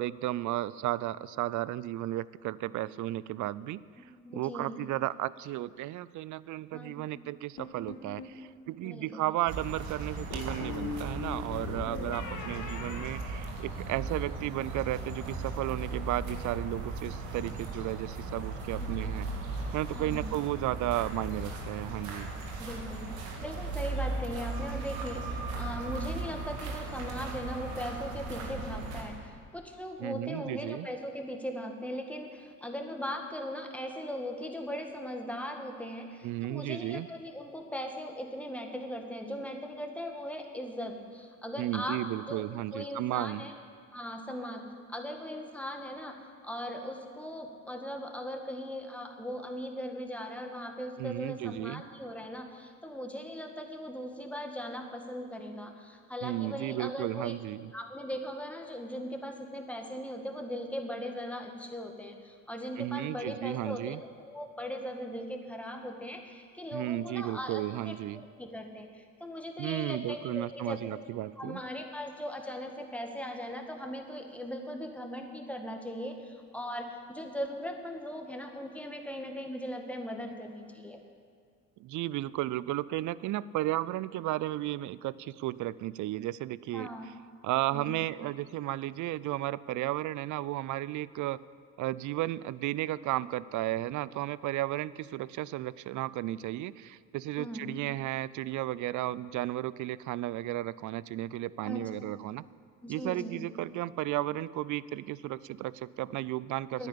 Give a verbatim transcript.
एकदम साधा साधारण जीवन व्यक्त करते हैं पैसे होने के बाद भी, वो काफ़ी जी। ज़्यादा अच्छे होते हैं और कहीं न कहीं उनका हुँ, जीवन एक तरीके से सफल होता है। क्योंकि बिल्कुल। दिखावा आडंबर करने से जीवन नहीं बनता है ना और अगर आप अपने जीवन में एक ऐसा व्यक्ति बनकर रहते हैं जो कि सफल होने के बाद भी सारे लोगों से इस तरीके से जुड़ा है जैसे सब उसके अपने हैं। हाँ, तो कहीं न कहीं वो ज़्यादा मायने रखता है। हाँ जी। बिल्कुल, बिल्कुल सही बात कही है आपने और देखिए अ, मुझे नहीं लगता कि जो समाज है ना वो पैसों के पीछे भागता है। कुछ लोग हुँ, होते हुँ। जी, होंगे जो जी। पैसों के पीछे भागते हैं, लेकिन अगर मैं बात करूँ ना ऐसे लोगों की जो बड़े समझदार होते हैं, हुँ, तो हुँ। जी, मुझे नहीं जी। लगता कि उनको पैसे इतने मैटर करते हैं। जो मैटर करता है वो है इज़्ज़त। अगर हुँ, आप जी, जो बिल्कुल। हाँ जी, कोई इंसान सम्मान। है हाँ, सम्मान। अगर कोई इंसान है ना और उसको मतलब अगर कहीं अ, वो अमीर घर में जा रहा है और वहाँ पे हुँ, उसका जो हुँ। है जी, जी। सम्मान नहीं हो रहा है ना, तो मुझे नहीं लगता कि वो दूसरी बार जाना पसंद करेगा। हालाँकि हुँ, जी, वहीं अगर बिल्कुल। हाँ कोई जी। आपने देखा होगा ना जो जिनके पास इतने पैसे नहीं होते, वो दिल के बड़े ज़्यादा अच्छे होते हैं और जिनके हुँ, पास हुँ। जी, बड़े जी। पैसे हाँ होते जी। हैं ना, तो वो बड़े ज़्यादा दिल के खराब होते हैं कि लोगों हुँ, को जी, ना अ, बिल्कुल। अच्छे हाँ से जी। ट्रीट नहीं करते। तो मुझे तो यही हुँ, लगता है कि बिल्कुल मैं देखिए समझ जब गया आपकी बात को। हमारे पास जो अचानक से पैसे आ जाए ना, तो हमें तो ये बिल्कुल भी घमंड नहीं करना चाहिए और जो ज़रूरतमंद लोग हैं ना, उनकी हमें कहीं न कहीं मुझे लगता है मदद करनी चाहिए। जी, बिल्कुल, बिल्कुल और कहीं न कहीं ना पर्यावरण के बारे में भी हमें एक अच्छी सोच रखनी चाहिए। जैसे देखिए हाँ। अ, जी। हमें अ, जैसे मान लीजिए जो हमारा पर्यावरण है ना, वो हमारे लिए एक अ, जीवन देने का काम करता है, है ना? तो हमें पर्यावरण की सुरक्षा संरक्षणा करनी चाहिए। जैसे जो हुँ। चिड़ियाँ हैं, चिड़िया वगैरह उन जानवरों के लिए खाना वगैरह रखवाना, चिड़ियों के लिए हाँ पानी जी। वगैरह रखवाना। ये जी, सारी जी। चीज़ें करके हम पर्यावरण को भी एक तरीके से सुरक्षित रख सकते हैं, अपना योगदान कर सक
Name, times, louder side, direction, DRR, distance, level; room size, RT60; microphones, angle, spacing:
voice 1, 0.0-3.8 4.3-19.3 19.7-22.3 30.0-30.9 36.2-37.1 41.6-43.5 51.0-51.8 56.2-57.7 62.8-64.0 66.7-68.2 69.6-71.6 81.8-87.1 87.4-91.4 91.8-102.4 102.9-106.9, right 15 dB, 50° right, 19 dB, 0.5 m, -34 dB
voice 2, 4.0-4.8 6.7-7.1 8.8-9.2 11.8-12.2 19.0-19.2 19.9-20.3 22.6-42.4 42.7-43.5 43.9-44.6 44.9-57.4 57.7-71.0 71.4-81.0 86.7-87.1 87.7-87.9 97.4-97.7 101.6-101.9 102.8-103.4 106.8-106.9, equal, 5° left, 3 dB, 1.9 m, -39 dB
sound 1, 7.6-8.4 10.3-14.1, left 5 dB, 45° left, 1.7 m, -41 dB
sound 2, 9.4-29.0, right 3 dB, 80° right, 2.0 m, -37 dB
11.0 x 9.8 x 8.6 m, 2.1 s
hypercardioid pair, 65°, 39 cm